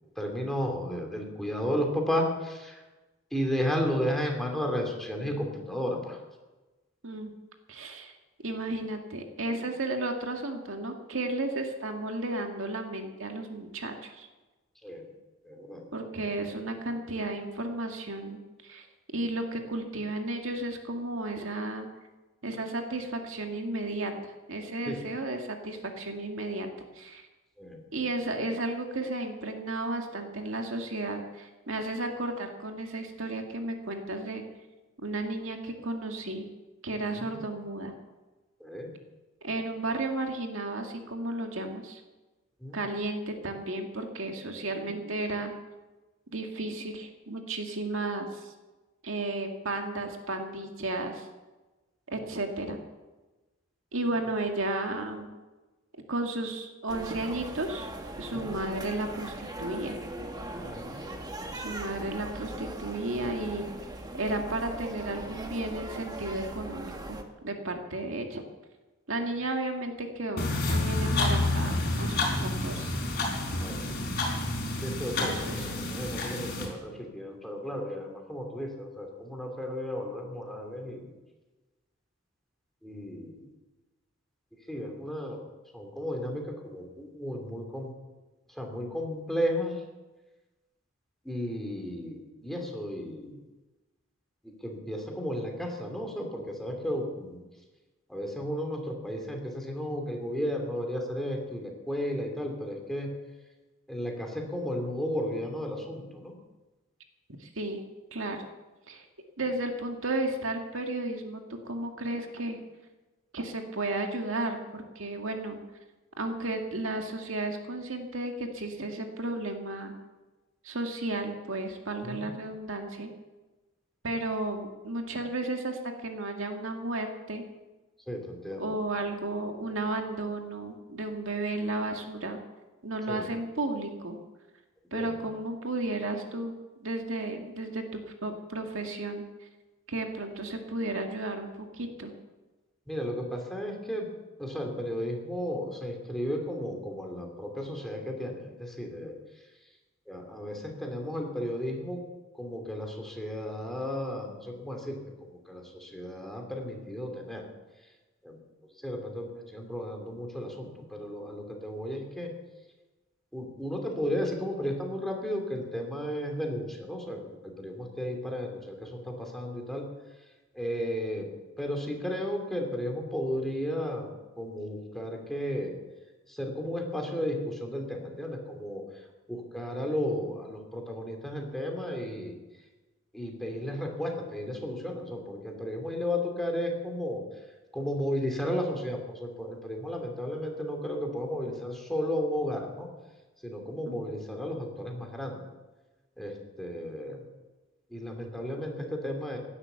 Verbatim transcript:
término de- del cuidado de los papás y dejan, lo dejan en manos de redes sociales y computadora, pues. Mm. Imagínate, ese es el otro asunto, ¿no? ¿Qué les está moldeando la mente a los muchachos? Sí, de verdad. Porque es una cantidad de información y lo que cultiva en ellos es como esa, esa satisfacción inmediata, ese Sí, deseo de satisfacción inmediata. sí, Y es, es algo que se ha impregnado bastante en la sociedad. Me haces acordar con esa historia que me cuentas de una niña que conocí que era ujú, sordomuda sí, en un barrio marginado, así como lo llamas, ujú, caliente también porque ujú, socialmente era difícil, muchísimas eh, bandas, pandillas, etcétera. Y bueno, ella con sus once añitos, su madre la prostituía. Su madre la prostituía y era para tener algún bien en sentido económico de parte de ella. La niña obviamente quedó también embarazada a sus catorce. claro. Sí, sí, o sea, es eso lo que se va repitiendo, pero claro, y además como tú dices, o sea, es como una pérdida de valores morales y, y, y sí, es una, son como dinámicas como muy, muy, com- o sea, muy complejas y, y eso, y, y que empieza como en la casa, ¿no? O sea, porque sabes que mm, a veces uno en nuestros países empieza a decir, no, que el gobierno debería hacer esto y la escuela y tal, pero es que en la casa es como el nudo gordiano del asunto, ¿no? Sí, claro. Desde el punto de vista del periodismo, ¿tú cómo crees que, que se puede ayudar? Porque, bueno, aunque la sociedad es consciente de que existe ese problema social, pues valga la Ujú. redundancia, pero muchas veces hasta que no haya una muerte Sí, te entiendo. o algo, un abandono de un bebé en la basura, no lo Sí, hacen público. Pero entiendo. ¿cómo pudieras tú, desde, desde tu pro- profesión, que de pronto se pudiera ayudar un poquito? Mira, lo que pasa es que, o sea, el periodismo se inscribe como, como en la propia sociedad que tiene. Es decir, eh, a, a veces tenemos el periodismo como que la sociedad, no sé cómo decirte, como que la sociedad ha permitido tener. Eh, No sé si de repente me estoy enredando mucho el asunto, pero lo- a lo que te voy es que u- uno te podría decir como periodista muy rápido que el tema es denuncia, ¿no? O sea, como que el periodismo esté ahí para denunciar que eso está pasando y tal. Eh, pero sí creo que el periodismo podría como buscar que ser como un espacio de discusión del tema, ¿entiendes? Como buscar a, lo- a los protagonistas del tema y, y pedirles respuestas, pedirles soluciones, o sea, porque el periodismo ahí le va a tocar es como, como movilizar a la sociedad, pues el, el periodismo lamentablemente no creo que pueda movilizar solo a un hogar, ¿no? Sino como movilizar a los actores más grandes. Este, y lamentablemente este tema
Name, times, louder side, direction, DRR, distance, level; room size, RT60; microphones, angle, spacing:
voice 1, 0.2-2.8 3.3-6.2 14.8-15.0 15.4-15.8 24.9-25.0 27.6-27.8 37.2-37.4 38.6-38.9 42.6-42.8 58.3-58.6 60.6-61.2 61.7-61.8 73.6-73.8 74.8-81.1 82.8-83.4 84.7-85.4 85.7-87.9 88.6-89.7 91.2-93.4 94.6-97.4 98.1-103.1 103.9-106.3 122.0-122.3 128.1-128.6 133.1-133.3 134.9-135.1 142.9-144.1 144.4-149.1 150.1-152.0 152.4-155.0 155.5-157.5 158.2-158.4 158.8-162.3 163.3-169.9 170.5-171.2 171.6-174.1 174.4-175.7 176.4-178.8 179.3-182.3 183.1-187.2 187.7-192.9 193.4-195.4 196.2-197.2 197.9-199.4, equal, ahead, 1 dB, 3.0 m, -33 dB
voice 2, 7.7-8.1 8.4-14.3 15.9-18.9 19.1-21.9 22.4-24.1 24.5-26.7 26.9-27.2 27.9-34.4 35.0-36.5 36.8-37.9 39.4-42.0 42.7-45.5 46.3-48.5 49.0-51.3 52.1-52.8 53.9-55.3 56.1-57.9 58.2-60.0 61.5-63.7 64.1-68.4 69.1-72.9 75.2-75.7 107.4-107.8 108.1-108.5 108.9-109.0 109.4-112.6 113.3-115.6 116.2-119.9 120.6-123.1 124.0-127.4 128.6-132.4 132.8-134.2 134.9-136.5 136.8-139.2 139.9-142.1 193.9-194.0, right 2 dB, 75° right, 3 dB, 2.0 m, -33 dB
sound 1, 56.9-67.2, right 1 dB, 20° right, 1.5 m, -40 dB
sound 2, 70.4-76.7, left 2 dB, 50° left, 4.7 m, -29 dB
16.5 x 11.5 x 7.0 m, 1.2 s
head